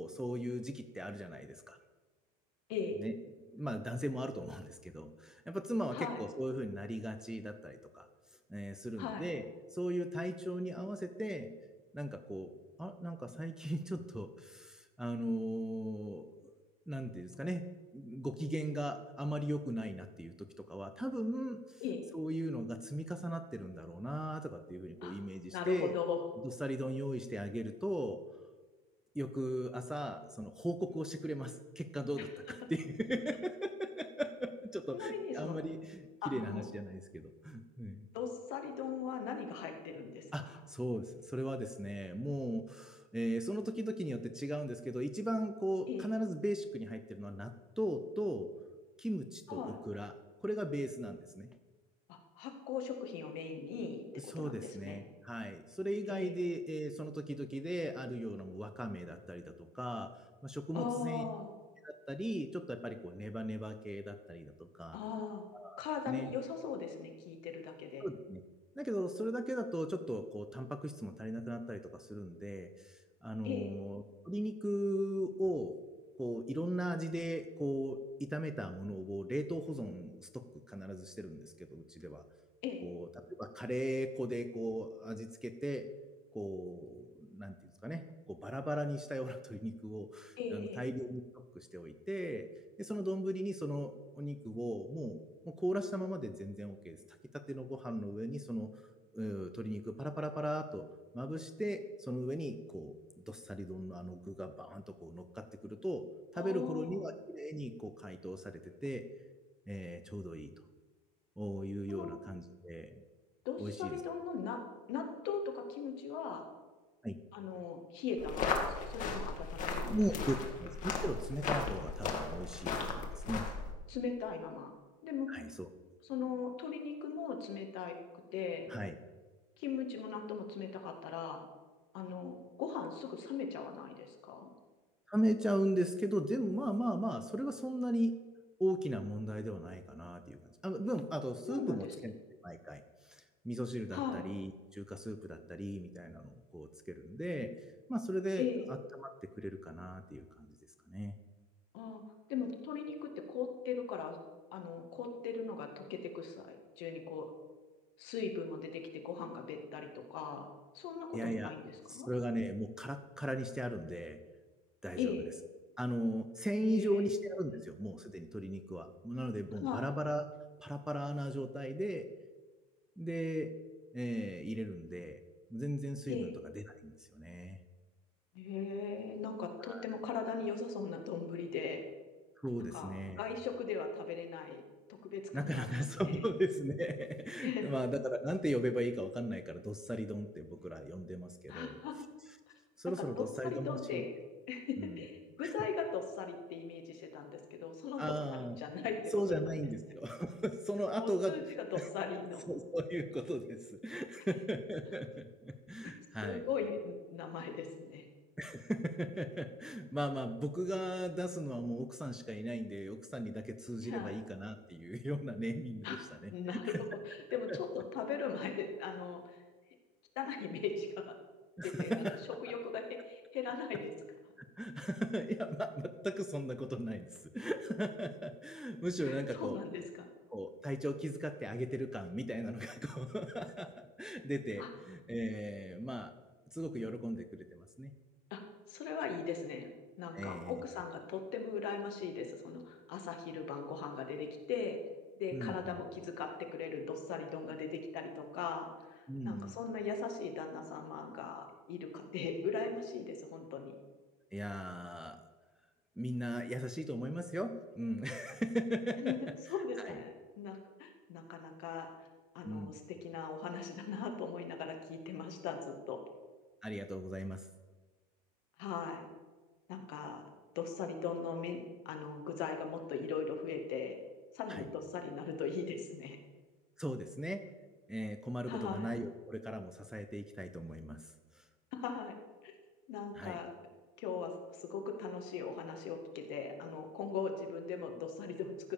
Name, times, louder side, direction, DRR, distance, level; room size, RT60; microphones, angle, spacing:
voice 1, 0.0-1.8 3.0-3.1 3.5-8.1 8.5-9.5 9.7-11.5 11.9-12.5 12.8-16.5 16.9-17.6 17.9-21.8 22.1-26.0 26.4-28.2 29.1-38.1 40.3-48.5 49.0-50.1 50.4-51.5 54.1-60.1 60.4-61.2 61.8-65.0 65.5-65.8 66.1-66.3 68.0-68.4 68.8-75.8 76.2-82.2 82.8-83.1 83.4-85.9 86.3-92.5 92.8-95.2 95.4-97.0 97.3-98.7 99.1-100.9 101.1-102.9 103.3-106.0 106.3-109.0 109.7-110.5 111.4-113.0 113.6-114.0 117.0-117.2 119.9-123.5 125.3-125.7 128.7-128.9 135.1-138.1 138.6-142.1 142.4-147.5 147.9-150.6 150.9-151.1 161.1-161.5 161.9-164.2 164.8-165.1 165.8-170.3 170.6-172.0 173.0-173.5 173.9-175.2 175.5-177.6 179.7-179.9 182.4-183.2 185.3-191.8 192.8-194.0 194.8-195.0 195.4-195.5 198.0-198.6 199.1-201.4 201.7-201.9 202.5-206.4 208.4-215.9 216.2-216.7 217.5-217.6 221.6-222.2 224.6-229.6 230.3-236.1 236.5-237.9 240.1-240.6 245.3-245.8 249.1-249.6 254.3-255.2 256.0-259.1 259.8-260.0 262.4-262.8 266.6-267.5 274.5-274.7 276.8-277.4 277.9-281.1 281.4-281.5 283.2-283.4, equal, 5° right, 6 dB, 0.7 m, -38 dB
voice 2, 25.5-26.2 32.2-32.3 34.9-35.6 36.2-36.7 38.1-40.6 45.9-46.1 49.5-49.8 52.1-54.0 54.4-55.0 56.1-56.3 60.7-61.5 64.9-65.4 65.8-68.0 73.4-73.7 82.6-82.9 90.4-90.8 106.4-107.1 111.9-112.1 113.5-114.6 114.9-116.5 117.3-120.0 123.9-124.7 125.0-125.3 126.1-128.0 128.3-128.7 129.6-131.4 131.9-134.5 141.4-141.9 143.9-144.2 148.4-148.7 151.7-152.0 152.3-154.2 154.5-157.3 158.0-160.5 160.7-161.6 161.9-162.1 165.0-165.3 166.6-167.0 167.4-167.6 169.5-169.8 176.1-176.3 178.3-181.8 182.6-184.6 185.0-186.2 187.4-187.7 191.5-192.0 193.0-194.1 194.5-198.1 198.3-199.4 201.0-202.4 205.8-205.9 206.2-208.0 213.8-214.2 215.8-216.0 216.3-216.7 217.0-219.4 220.2-221.2 221.6-221.9 222.4-223.9 229.1-230.1 234.6-234.7 238.3-238.4 238.7-239.7 240.0-244.8 245.2-253.7 259.0-262.1 262.3-266.0 268.6-269.0 269.7-270.2 270.6-271.6 271.9-274.0 274.3-276.2 278.5-278.9 281.7-282.1 282.4-282.5 282.9-283.5 284.0-288.7, left 6 dB, 65° left, 5 dB, 1.8 m, -39 dB
sound 1, 118.2-123.7, left 4 dB, 40° left, 1.8 m, -36 dB
14.5 x 4.9 x 6.9 m, 1.3 s
supercardioid pair, 110°, 20 cm